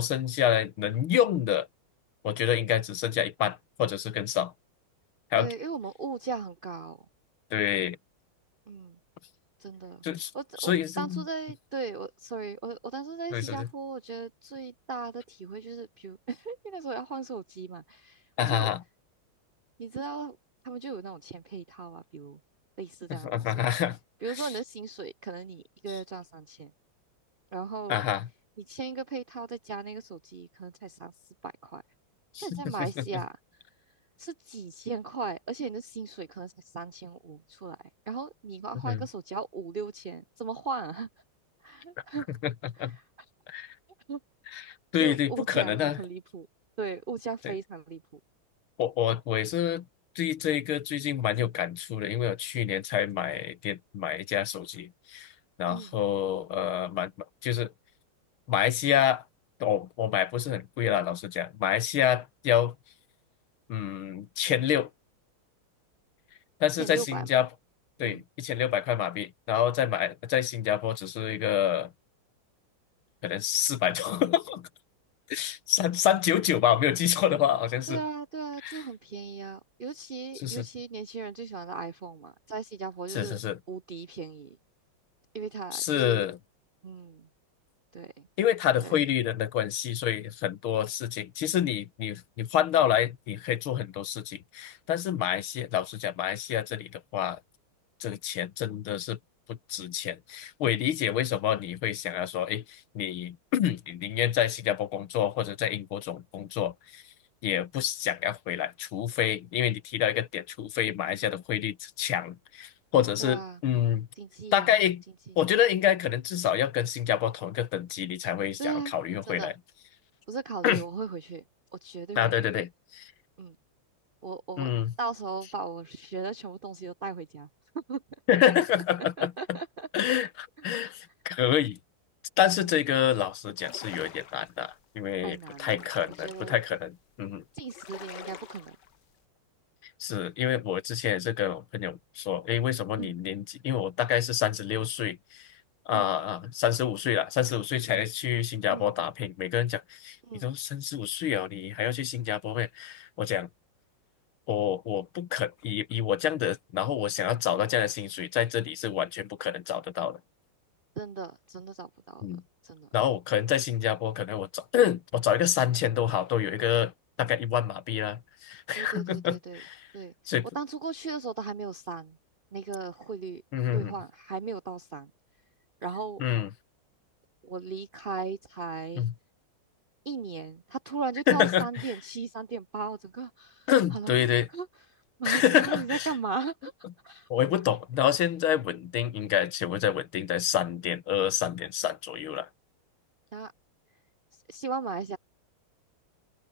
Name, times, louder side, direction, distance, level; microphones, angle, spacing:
voice 1, 0.0-1.7 2.2-4.5 5.3-5.5 7.5-8.0 10.0-10.3 10.6-11.2 13.3-13.7 18.4-18.8 23.1-24.0 27.9-28.3 32.4-33.0 38.8-39.0 42.4-43.0 43.5-43.7 44.5-44.6 44.9-46.0 48.8-49.9 50.2-55.3 55.6-57.1 57.4-57.7 58.5-59.2 59.6-62.8 63.7-64.9 66.6-67.5 68.0-71.9 73.2-74.7 75.3-78.0 78.6-78.8 80.4-80.7 83.1-83.6 85.7-86.4 88.4-97.4 98.0-99.2 99.5-107.0 107.4-114.1 114.5-115.0 115.4-119.5 120.6-120.8 122.2-123.1 124.6-124.9 128.3-129.6 129.9-131.8 132.4-137.4 140.0-145.5 145.9-150.2 150.4-153.5 154.5-160.2 162.2-162.4 162.9-166.9 167.2-169.9 170.3-170.5 173.5-173.9 176.2-176.5 179.0-179.1 181.3-181.7 183.7-184.5 185.3-186.1 187.3-192.5, left 10 dB, 80° left, 2.0 m, -28 dB
voice 2, 5.4-7.0 8.7-9.0 9.6-10.0 10.3-18.7 19.8-20.4 20.6-22.4 22.8-23.5 24.2-26.7 27.5-28.0 28.6-31.1 31.4-31.8 32.4-33.3 34.2-37.8 38.1-41.1 41.6-42.4 42.8-42.9 44.1-44.2 45.0-46.5 46.8-48.2 55.7-55.9 66.8-67.3 68.0-68.2 77.9-83.4 83.7-84.6 85.3-86.2 86.8-87.3 87.9-88.3 88.8-89.0 113.2-113.6 114.2-114.7 115.3-115.4 118.6-118.9 119.3-119.5 120.3-121.4 121.7-122.5 123.4-123.6 124.2-124.7 125.0-127.5 127.7-128.0 129.2-129.9 132.6-132.7 135.2-135.9 136.2-136.6 137.5-138.8 143.0-143.1 145.9-146.1 148.7-148.9 150.3-150.5 161.0-162.3 162.6-162.9 168.8-169.6 169.9-170.1 170.5-172.2 172.5-173.4 173.7-175.1 175.8-176.2 177.4-179.1 180.0-184.2 184.5-184.7 185.2-186.7 187.0-187.3 193.3-193.5 194.5-195.2, right 5 dB, 65° right, 0.5 m, -37 dB
sound 1, 133.6-134.6 135.2-136.7 137.3-137.4 137.6-139.0, left 9 dB, 60° left, 1.7 m, -46 dB
omnidirectional pair, 2.3 m